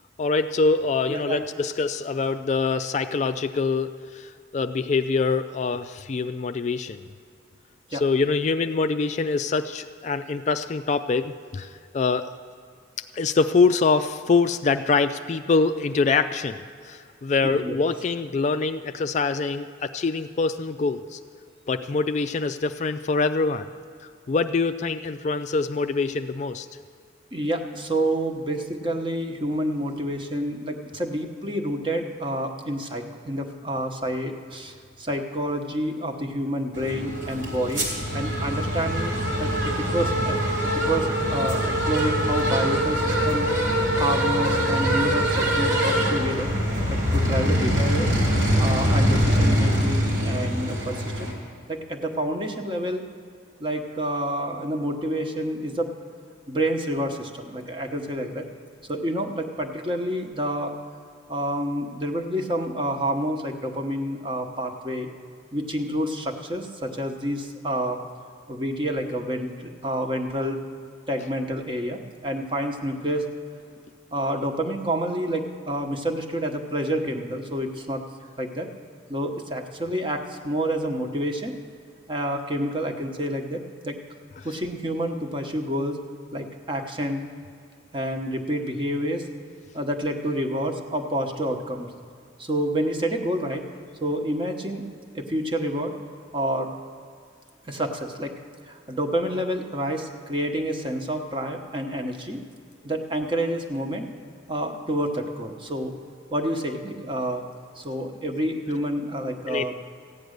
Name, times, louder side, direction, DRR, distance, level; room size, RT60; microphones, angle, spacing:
voice 1, 0.2-7.0 7.9-12.3 13.1-21.2 21.7-23.7 24.3-26.7 109.5-109.8, left 4 dB, 40° left, 9 dB, 0.3 m, -24 dB
voice 2, 1.1-1.5 7.9-8.0 17.4-17.8 27.3-37.9 38.1-40.4 40.7-43.5 43.9-46.5 46.9-48.1 48.6-51.3 51.7-53.0 53.6-55.9 56.5-58.5 58.9-60.7 61.3-65.1 65.5-68.0 68.5-70.6 71.1-73.2 74.1-78.0 78.4-78.7 79.1-81.5 82.1-84.0 84.4-86.0 86.3-87.2 87.9-89.3 89.7-91.9 92.4-93.7 94.0-94.9 95.1-95.9 96.3-96.7 97.7-98.3 98.7-102.4 102.8-104.1 104.5-105.9 106.3-107.4 107.8-109.8, right 1 dB, 25° right, 4 dB, 1.0 m, -28 dB
sound 1, 36.7-51.3, equal, 80° right, 3.6 m, -23 dB
15.0 x 9.4 x 6.5 m, 2.3 s
head